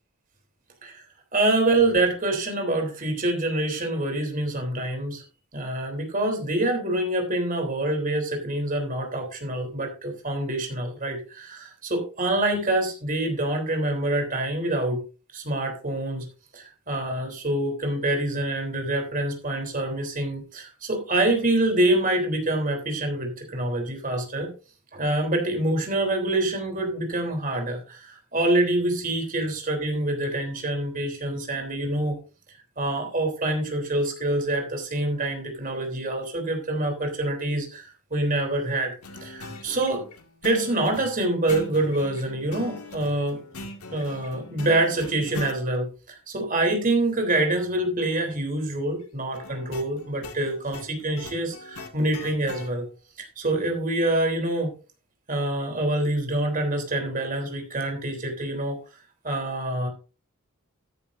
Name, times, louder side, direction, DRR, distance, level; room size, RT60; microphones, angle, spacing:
voice 1, 1.3-5.2 5.5-15.0 15.3-16.2 16.5-24.5 24.9-32.2 32.8-38.9 39.2-40.0 40.4-43.4 43.9-52.8 53.2-54.7 55.3-58.8 59.2-59.9, right 1 dB, 40° right, 3 dB, 3.4 m, -26 dB
sound 1, 39.0-45.6 49.3-52.7, left 2 dB, 85° left, 1.9 m, -41 dB
14.0 x 9.8 x 2.6 m, 0.35 s
head